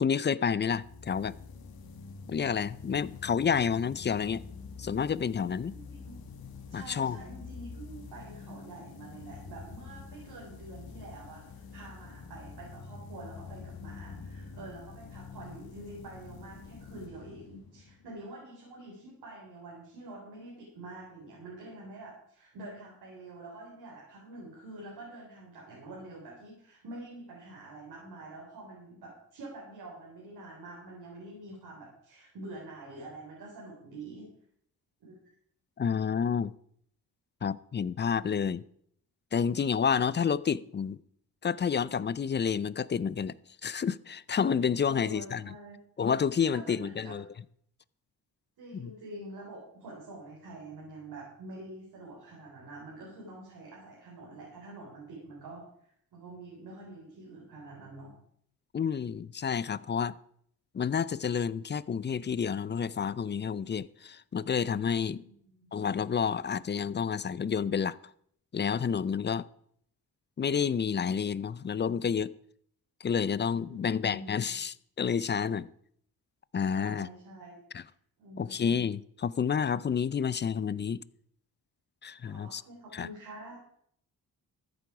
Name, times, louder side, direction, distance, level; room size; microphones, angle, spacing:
voice 1, 0.0-1.4 2.3-4.4 4.8-5.7 6.7-7.2 35.8-36.5 37.4-38.6 39.3-41.0 41.4-43.4 43.6-45.5 46.0-47.2 48.7-48.9 58.7-60.2 60.7-65.2 65.7-68.0 68.5-69.5 70.4-72.3 73.0-75.7 76.5-77.1 77.7-77.8 78.4-81.0 82.0-82.6 82.9-83.1, left 7 dB, 30° left, 0.5 m, -29 dB
sound 1, 0.7-18.2, left 5 dB, 70° left, 1.8 m, -46 dB
voice 2, 5.7-6.2 6.7-34.4 35.0-35.2 44.9-45.8 46.5-47.2 48.6-55.7 56.1-58.1 65.2-65.8 73.6-74.5 76.5-77.9 78.2-78.5 82.2-83.6, right 2 dB, 75° right, 4.1 m, -46 dB
14.5 x 8.3 x 4.9 m
cardioid pair, 75°, 38 cm